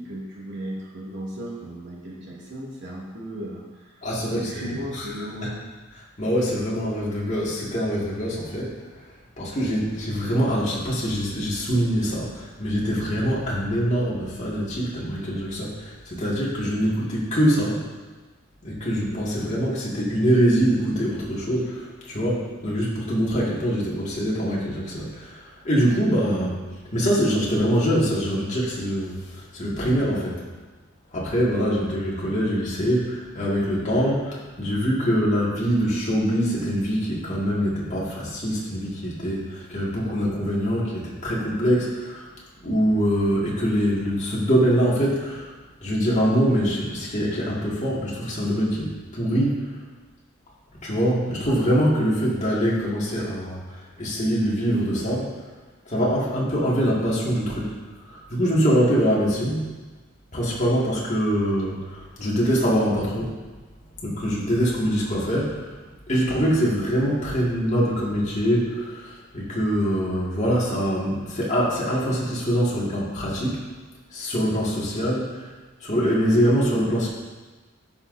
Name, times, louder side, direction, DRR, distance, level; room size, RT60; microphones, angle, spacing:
voice 1, 0.0-5.6, equal, 60° right, -5 dB, 2.2 m, -36 dB
voice 2, 4.0-5.1 6.2-8.8 9.4-17.8 18.6-26.6 26.9-30.4 31.1-42.2 42.6-45.5 45.8-49.7 50.8-55.3 55.9-57.7 58.1-59.6 60.3-63.3 64.0-65.7 66.1-73.6 74.1-75.5 75.8-77.1, equal, 35° left, -6 dB, 2.0 m, -24 dB
13.0 x 5.8 x 2.7 m, 1.3 s
head